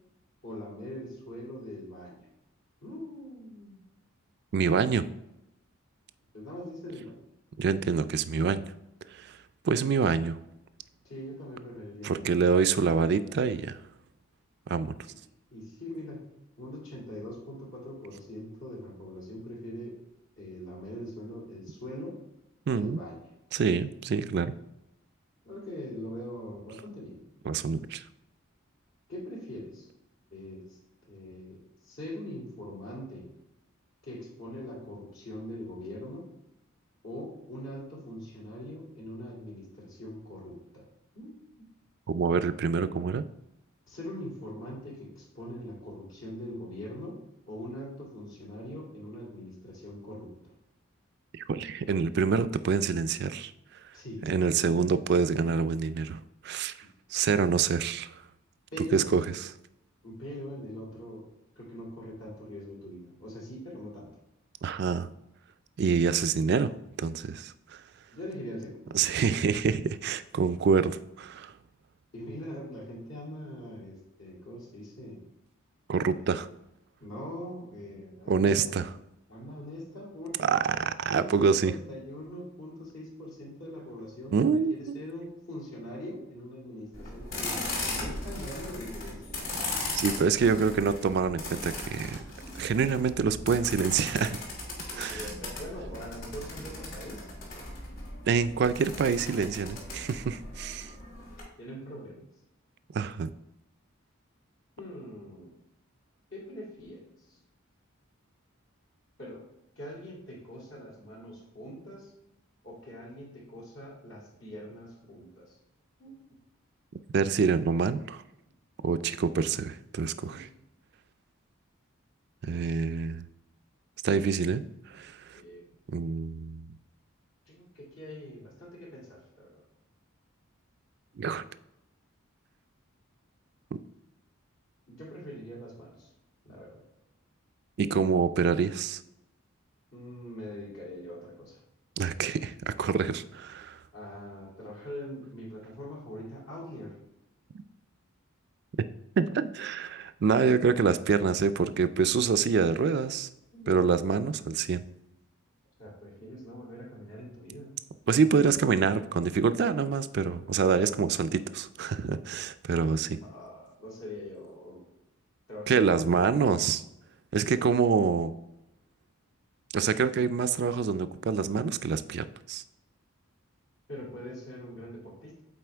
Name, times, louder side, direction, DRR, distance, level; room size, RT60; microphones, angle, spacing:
voice 1, 0.4-2.2 2.8-3.8 6.3-7.2 11.0-12.4 15.5-16.2 16.6-20.0 20.4-22.2 22.7-23.2 25.4-27.2 29.1-29.9 30.3-30.8 31.1-33.3 34.0-36.3 37.0-40.8 41.1-41.7 43.9-47.2 47.5-50.5 53.9-54.3 56.8-56.9 58.7-59.1 60.0-61.2 61.6-64.1 68.1-68.9 72.1-75.2 75.9-76.3 77.0-78.9 79.3-80.5 81.1-89.5 94.9-97.7 101.6-102.3 104.8-105.6 106.3-107.4 109.2-109.4 109.8-112.1 112.6-115.6 116.0-116.2 120.3-120.4 122.5-122.9 125.3-125.6 127.5-129.6 134.9-136.1 136.4-136.8 139.9-141.6 143.9-146.9 153.5-154.0 155.8-157.8 163.2-164.9 165.5-166.4 173.9-175.4, equal, 65° left, -5 dB, 2.5 m, -42 dB
voice 2, 4.5-5.1 7.6-8.6 9.1-9.4 9.6-10.4 12.0-13.8 14.7-14.9 22.7-23.0 23.5-24.6 27.5-28.0 42.1-43.3 51.3-53.5 54.2-56.7 57.1-58.1 58.9-59.5 64.6-65.1 65.8-66.7 67.0-67.8 68.9-71.5 75.9-76.5 78.3-78.9 80.4-81.7 84.3-85.0 89.9-92.2 92.6-94.4 94.9-95.3 98.3-100.9 102.9-103.3 117.1-118.2 118.8-120.5 122.4-123.3 124.0-125.4 125.9-126.7 131.2-131.4 137.8-139.0 142.0-143.8 149.2-153.3 153.7-154.8 158.1-163.2 165.7-166.8 167.3-168.4 169.7-172.6, right 5 dB, 50° right, 13 dB, 0.3 m, -26 dB
sound 1, 86.9-101.4, left 2 dB, 45° left, 2.6 m, -38 dB
7.7 x 4.3 x 3.4 m, 0.86 s
head